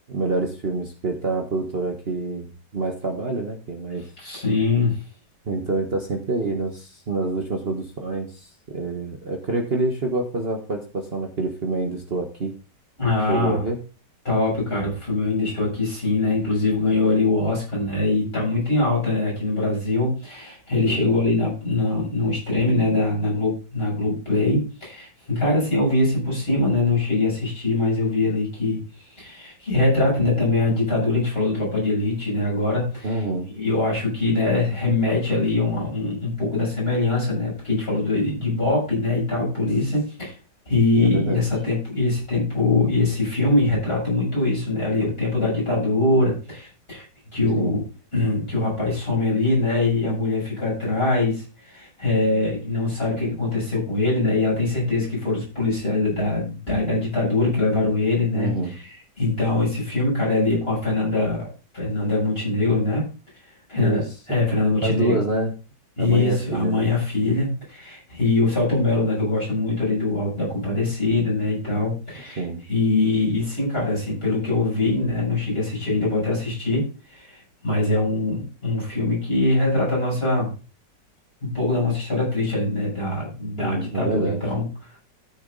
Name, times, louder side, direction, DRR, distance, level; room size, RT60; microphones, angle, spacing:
voice 1, 0.1-4.1 5.5-12.5 13.3-13.8 20.9-21.3 33.0-33.5 40.9-41.5 47.6-47.8 58.3-58.7 63.8-64.1 64.8-65.5 66.0-66.9 72.4-72.6 83.6-84.4, right 3 dB, 35° right, 3 dB, 1.4 m, -27 dB
voice 2, 4.2-5.0 13.0-13.6 14.2-28.8 29.1-33.2 33.5-40.3 40.7-47.1 47.3-47.8 48.1-61.5 61.7-63.1 63.7-65.2 66.0-80.5 81.4-84.7, left 2 dB, 30° left, -5 dB, 7.5 m, -23 dB
13.5 x 7.2 x 4.0 m, 0.33 s
omnidirectional pair, 1.9 m